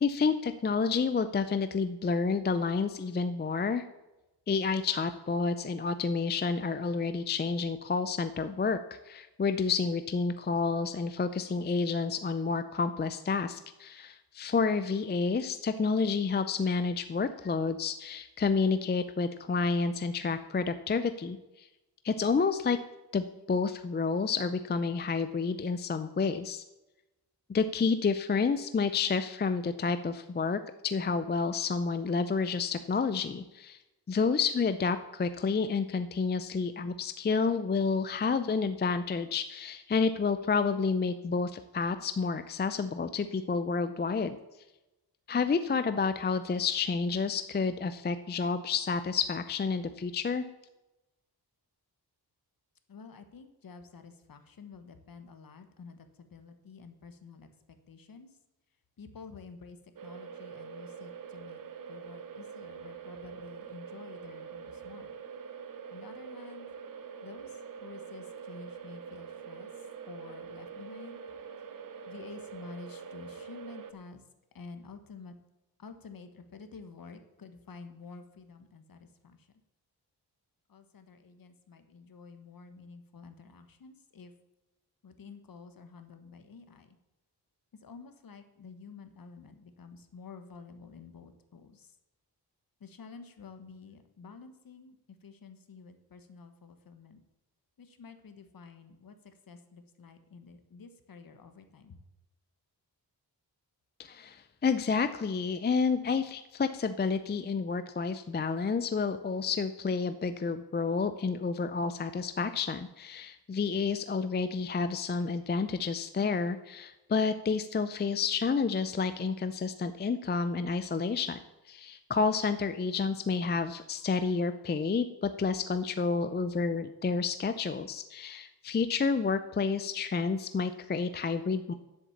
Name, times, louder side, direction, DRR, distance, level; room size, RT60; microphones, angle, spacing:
voice 1, 0.0-3.8 4.5-8.8 9.0-21.7 22.0-22.8 23.1-26.6 27.5-33.8 34.1-44.4 45.3-50.4 104.0-121.4 121.7-131.7, left 5 dB, 25° left, 10 dB, 0.4 m, -30 dB
voice 2, 52.9-58.3 59.0-59.8 60.0-61.6 61.9-65.1 65.9-66.7 67.2-69.7 70.0-71.2 72.1-74.2 74.5-75.3 75.8-79.5 80.7-84.3 85.0-87.0 87.8-91.9 92.8-95.0 95.2-97.2 97.8-102.0, left 4 dB, 55° left, 8 dB, 1.3 m, -50 dB
sound 1, 60.0-73.9, right 6 dB, 50° right, 0.9 m, -45 dB
10.5 x 8.0 x 7.1 m, 1.0 s
wide cardioid pair, 150°, 41 cm